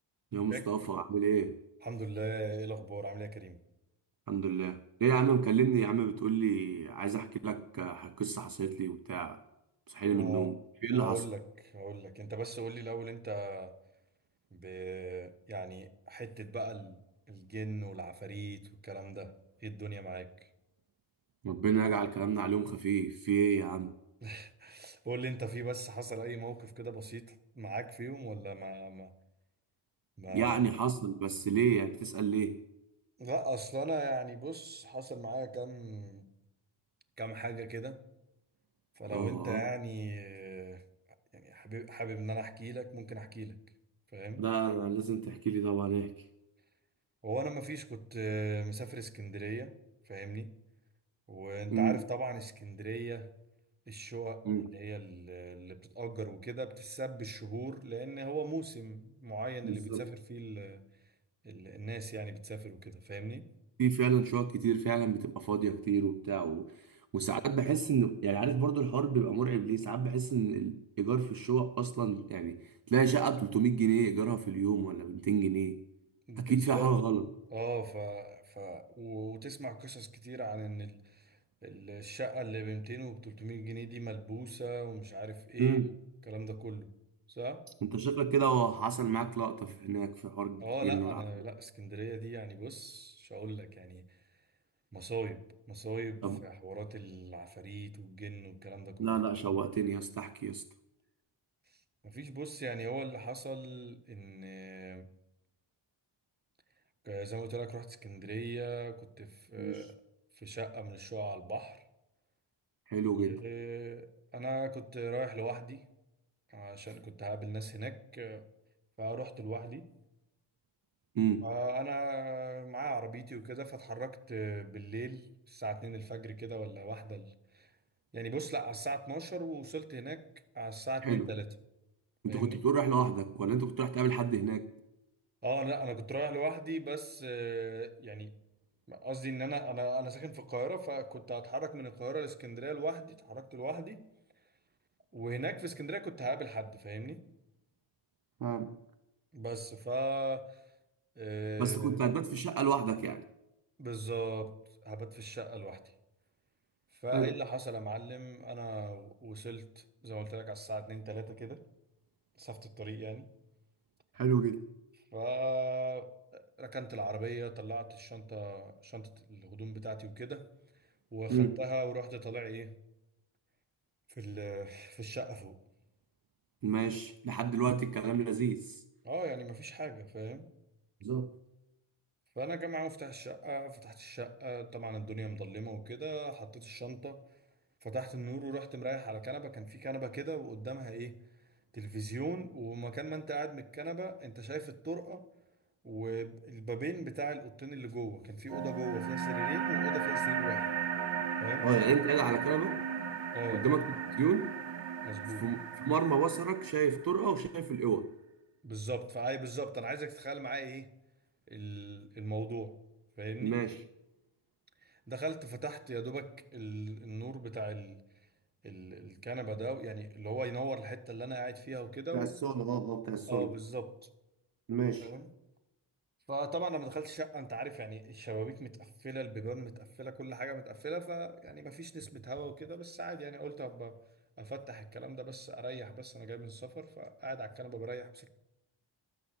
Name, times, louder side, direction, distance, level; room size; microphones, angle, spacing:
voice 1, 0.3-1.6 4.3-9.4 9.9-11.2 21.4-23.9 30.3-32.6 39.1-39.6 44.4-46.2 51.7-52.0 54.5-54.7 59.6-60.0 63.8-66.7 67.1-75.8 76.4-77.2 85.6-85.9 87.8-91.2 96.2-96.4 99.0-100.6 109.6-109.9 112.9-113.4 121.2-121.5 131.0-131.3 132.2-134.7 148.4-148.8 151.6-153.2 157.1-157.4 164.1-164.7 171.3-171.6 176.6-178.8 181.0-181.3 201.6-202.8 203.5-203.9 204.1-204.5 205.4-205.6 205.9-208.1 213.4-213.8 222.1-223.5 224.7-225.1, right 8 dB, 45° right, 0.7 m, -30 dB
voice 2, 1.8-3.6 10.0-10.5 10.9-13.7 14.5-17.0 17.3-19.3 19.6-20.3 24.2-29.1 30.2-30.6 33.2-36.3 37.2-38.0 39.0-40.8 41.3-43.5 44.1-44.4 47.2-49.7 50.1-50.5 51.3-53.3 53.9-60.8 61.4-63.5 76.3-76.9 77.5-81.4 81.6-85.9 86.3-86.9 87.3-87.6 90.6-94.0 94.9-95.4 95.7-99.5 102.0-105.1 107.0-109.9 110.4-111.8 113.2-115.8 116.5-118.4 119.0-119.9 121.4-127.7 128.1-130.2 130.5-131.5 132.3-132.6 135.4-138.3 138.9-144.0 145.1-147.2 149.3-150.6 151.2-152.0 153.8-154.5 154.8-155.8 157.0-161.6 162.4-163.3 165.1-170.5 171.1-172.7 174.2-175.6 179.0-180.5 182.4-187.2 187.8-191.2 191.7-195.2 195.8-200.7 201.4-201.7 203.3-203.7 205.0-205.5 208.6-210.9 211.5-212.8 213.2-213.6 214.9-218.0 218.6-222.4 223.3-223.9 225.0-225.3 226.3-234.0 234.4-238.3, right 2 dB, 20° right, 1.2 m, -39 dB
sound 1, 198.5-207.5, right 8 dB, 65° right, 0.9 m, -36 dB
13.0 x 5.7 x 8.5 m
cardioid pair, 50°, 48 cm